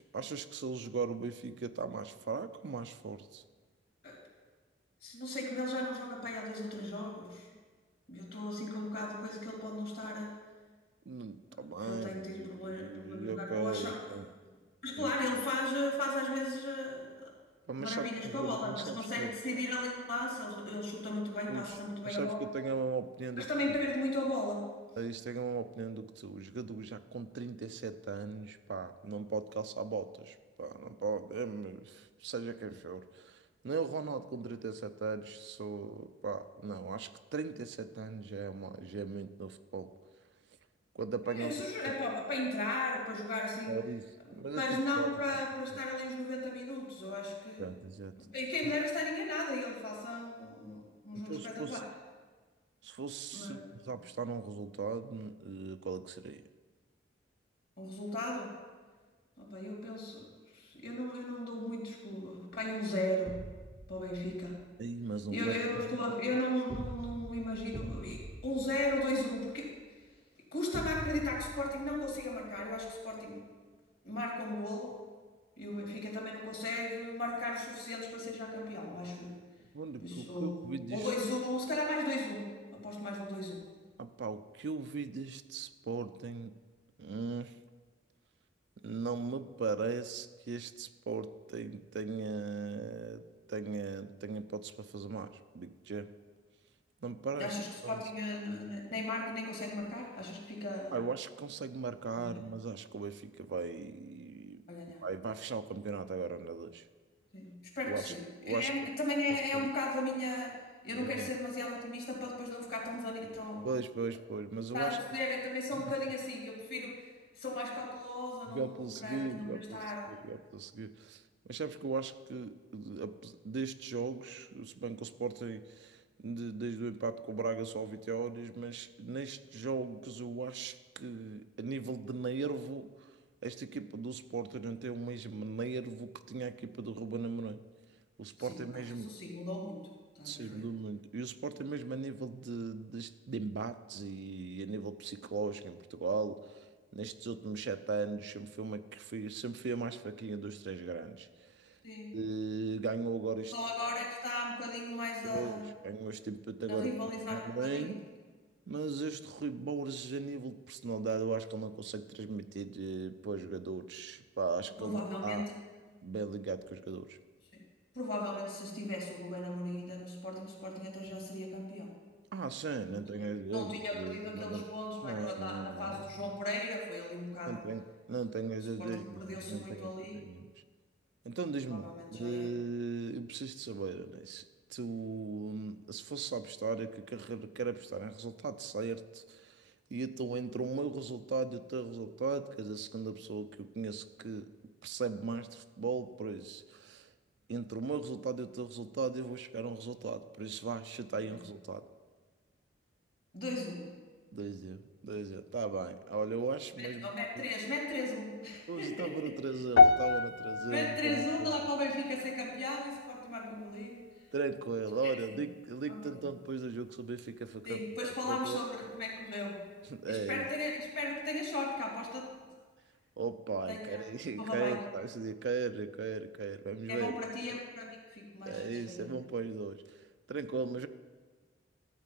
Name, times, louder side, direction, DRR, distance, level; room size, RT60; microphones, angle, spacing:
voice 1, 0.0-3.4 11.1-14.3 15.0-15.1 17.7-19.3 21.5-21.8 22.1-23.5 25.0-39.9 40.9-41.6 43.7-45.2 47.6-48.2 51.1-51.8 52.8-53.6 53.8-56.4 64.8-65.6 79.7-81.0 84.0-86.5 87.0-87.6 88.8-96.1 97.0-97.6 97.8-98.0 100.9-104.6 105.0-106.9 107.9-108.1 108.4-108.7 109.5-109.7 110.9-111.3 113.6-115.0 115.8-115.9 118.5-119.8 120.1-121.2 121.5-133.1 133.4-137.6 138.2-139.2 140.2-146.7 146.9-151.8 152.1-153.5 155.2-157.0 157.3-158.0 158.7-165.5 166.0-167.2 172.3-174.6 175.0-176.0 177.5-180.5 181.2-184.4 184.7-194.5 194.8-197.1 197.5-201.9 204.3-207.1 207.4-207.5 208.7-211.5 214.3-218.6 219.9-220.5 223.2-227.1 228.5-230.9, right 4 dB, 70° right, 11 dB, 0.4 m, -38 dB
voice 2, 5.0-7.5 8.1-10.3 11.8-14.0 14.8-17.3 17.8-22.4 23.4-24.6 41.3-43.8 44.6-47.7 48.2-51.8 53.3-53.6 57.8-58.5 59.4-60.3 60.5-63.4 63.9-64.6 65.3-70.0 70.5-73.4 74.0-75.0 75.6-79.4 80.0-83.6 97.4-101.0 102.2-102.4 104.7-105.0 107.3-110.6 110.8-113.7 114.7-120.1 138.4-139.9 140.2-140.7 151.8-152.1 153.5-155.7 156.7-157.9 164.8-165.4 167.5-167.6 167.9-171.9 173.2-173.3 173.5-177.6 178.8-180.2 181.7-182.5 201.3-201.4 203.3-203.8 206.8-209.3 210.7-214.0 215.0-215.1 215.9-216.2 217.6-219.6 220.1-222.3 223.7-224.0 224.4-224.8 226.9-229.1, left 1 dB, 55° left, -1 dB, 2.7 m, -37 dB
sound 1, 63.3-64.6 66.7-69.7 70.7-72.9, right 1 dB, 20° right, 0.5 m, -45 dB
sound 2, 209.8-214.2 214.4-214.8 215.5-215.6, left 4 dB, 75° left, 0.4 m, -29 dB
13.0 x 4.6 x 7.5 m, 1.4 s
head